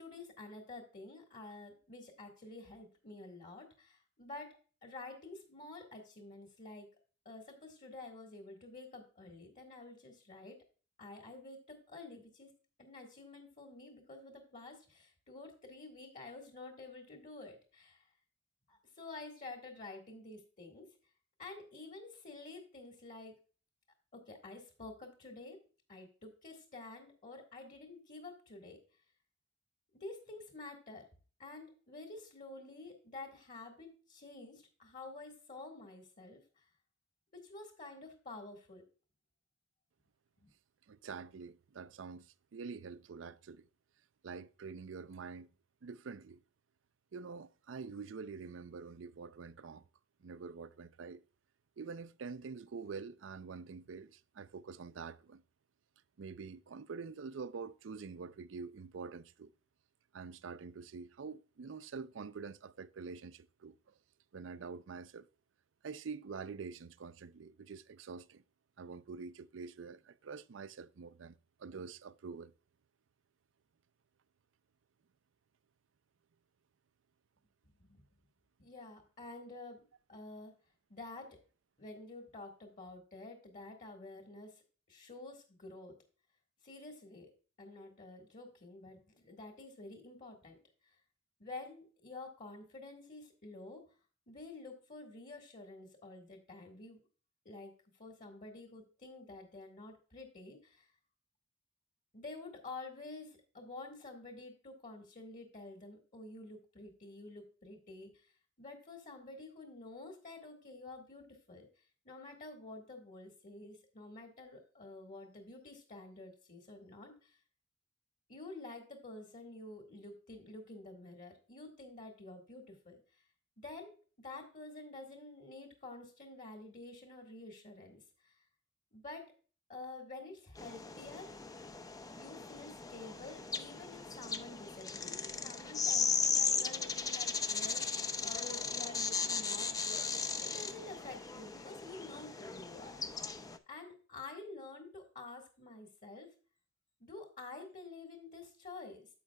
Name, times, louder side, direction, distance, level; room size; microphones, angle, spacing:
voice 1, 0.0-6.9 7.2-10.6 11.0-12.5 12.8-18.1 18.7-21.0 21.4-23.3 24.1-25.6 25.9-28.8 29.9-31.1 31.4-36.7 37.3-38.8 40.4-40.5 77.8-78.0 78.6-80.5 80.9-81.4 81.8-84.6 84.9-86.0 86.6-87.3 87.6-90.6 90.8-90.9 91.4-93.8 94.3-97.0 97.4-100.9 102.1-108.3 108.6-111.7 112.0-117.4 118.3-123.2 123.6-128.4 128.9-129.3 129.7-131.3 132.1-143.3 143.7-146.3 147.0-149.1, left 2 dB, 45° left, 1.7 m, -50 dB
voice 2, 40.9-43.7 44.2-45.5 45.8-46.4 47.1-49.8 50.2-51.2 51.8-55.4 56.2-59.5 60.1-63.8 64.3-65.3 65.8-68.4 68.8-72.5, right 5 dB, 85° right, 0.5 m, -46 dB
sound 1, 130.6-143.6, left 5 dB, 20° left, 0.5 m, -37 dB
10.0 x 7.7 x 2.3 m
head